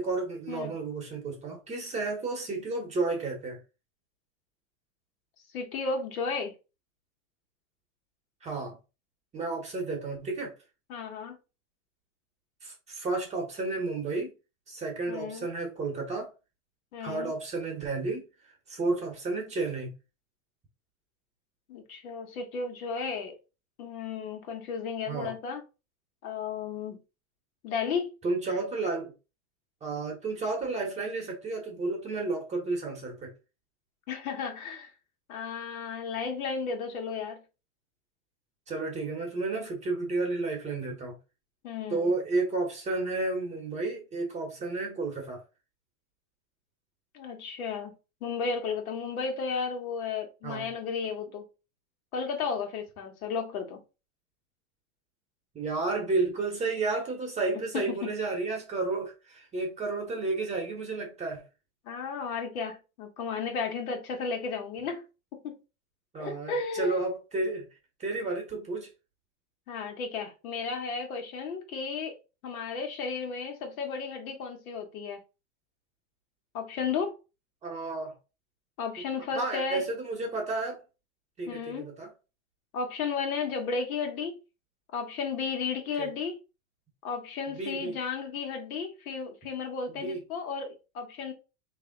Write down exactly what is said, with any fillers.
एक और हम्म। Normal question पूछता हूँ, किस शहर को सिटी ऑफ जॉय कहते हैं? City of Joy. हाँ, मैं ऑप्शन देता हूँ, ठीक है। हाँ हाँ। फर्स्ट ऑप्शन है मुंबई, सेकंड हम्म। ऑप्शन है कोलकाता, थर्ड हम्म। ऑप्शन है दिल्ली, फोर्थ ऑप्शन है चेन्नई। अच्छा, city of Joy. Hmm confusing है थोड़ा हाँ, सा। अम्म, दिल्ली। तुम चाहो तो ला आ, तुम चाहो तो लाइफलाइन ले सकती हो, या तो बोलो तो मैं लॉक कर दूँ इस आंसर पे। लाइफ लाइन दे दो चलो यार। चलो ठीक है, मैं तुम्हें ना फिफ्टी फिफ्टी वाली लाइफलाइन देता हूँ। तो हम्म। एक ऑप्शन है मुंबई, एक ऑप्शन है कोलकाता। अच्छा, मुंबई और कोलकाता। मुंबई तो यार वो है, माया हाँ नगरी है वो तो। कोलकाता होगा फिर इसका आंसर, लॉक कर दो। यार, बिल्कुल सही यार, तू तो सही पे सही बोले जा रही है आज। करोड़, एक करोड़ तो लेके जाएगी मुझे लगता है। हाँ और क्या, अब कमाने पे बैठी हूँ तो अच्छे से लेके जाऊंगी ना। हाँ चलो, अब तेरी तेरी बारी, तू पूछ। हाँ ठीक है, मेरा है क्वेश्चन कि हमारे शरीर में सबसे बड़ी हड्डी कौन सी होती है? ऑप्शन दो। आ, ऑप्शन हाँ, फर्स्ट है। ऐसे तो मुझे पता है। ठीक है ठीक हम्म। है, बता। ऑप्शन वन है जबड़े की हड्डी। ऑप्शन बी रीढ़ की ओके। हड्डी। ऑप्शन बी सी बी जांग की हड्डी, फी, फीमर बोलते हैं बी जिसको। और ऑप्शन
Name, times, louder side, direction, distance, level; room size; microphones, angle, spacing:
voice 1, 0.0-3.6 8.4-8.8 9.3-10.5 12.6-14.3 14.7-16.3 17.0-18.2 18.7-19.9 25.1-25.3 28.2-29.1 29.8-33.3 38.7-41.2 41.9-45.4 50.4-50.7 55.5-61.4 66.1-67.7 68.0-68.9 77.6-78.2 79.3-80.8 81.4-82.1 86.0-86.1 87.5-88.0 90.0-90.2, right 3 dB, 15° right, 1.0 m, -32 dB
voice 2, 5.5-6.5 10.9-11.4 15.1-15.5 16.9-17.3 21.7-23.4 23.8-25.6 26.2-27.0 27.6-28.1 34.1-34.9 35.3-37.4 41.6-42.1 47.1-47.9 48.2-51.4 52.1-53.8 57.7-58.1 61.8-65.0 65.4-65.6 66.2-67.1 69.7-72.2 72.4-75.2 76.5-77.2 78.8-79.8 81.5-81.8 82.7-84.4 84.9-86.4 87.0-91.3, left 5 dB, 80° left, 1.3 m, -34 dB
3.3 x 2.7 x 3.8 m
supercardioid pair, 150°, 42 cm